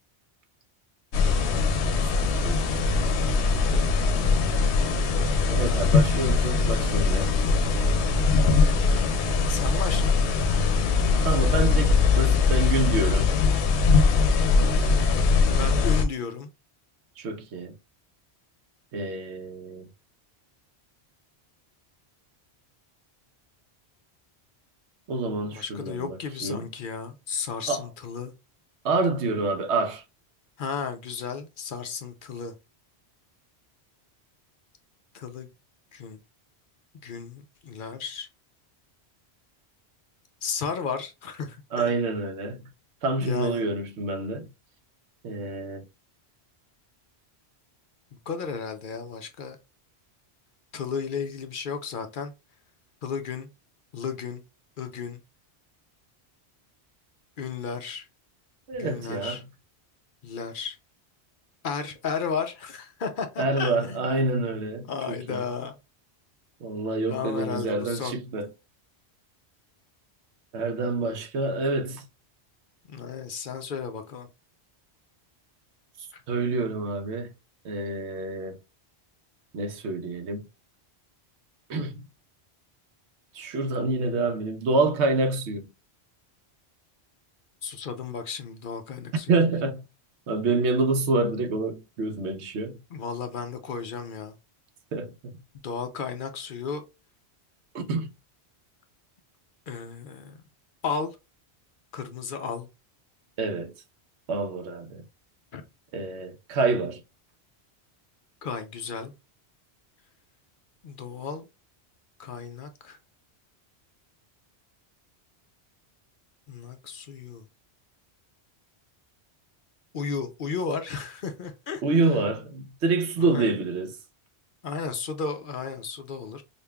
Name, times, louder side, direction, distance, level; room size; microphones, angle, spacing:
sound 1, 1.1-16.0, left 4 dB, 90° left, 0.9 m, -21 dB
voice 1, 1.7-2.7 5.5-7.4 11.2-13.3 17.2-17.7 18.9-19.9 25.1-26.7 27.7-27.8 28.8-30.0 41.7-42.7 43.0-44.5 45.2-45.8 58.7-59.4 63.4-65.5 66.6-68.5 70.5-72.1 76.0-77.3 77.6-78.6 79.5-80.4 81.7-82.0 83.3-85.7 89.3-89.8 90.3-92.8 94.9-95.4 97.7-98.1 103.4-103.7 104.3-105.0 105.9-107.0 121.8-124.0, right 3 dB, 90° right, 1.0 m, -27 dB
voice 2, 9.5-10.2 15.5-16.5 25.5-28.3 30.6-32.5 35.1-35.5 35.9-36.2 37.0-38.3 40.4-41.9 43.2-43.6 48.3-49.6 50.7-52.3 53.0-53.5 53.9-54.4 54.8-55.2 57.4-58.1 58.8-59.4 60.2-60.8 61.6-64.1 64.9-65.8 67.1-68.1 72.9-74.3 76.1-76.2 87.6-89.3 92.9-94.3 95.6-96.8 99.7-100.4 100.8-101.2 101.9-102.7 105.5-105.6 108.4-109.1 110.8-111.5 112.2-113.0 116.5-117.4 119.9-121.8 123.2-123.5 124.6-126.4, left 6 dB, 55° left, 0.7 m, -33 dB
5.1 x 2.5 x 2.2 m
omnidirectional pair, 1.1 m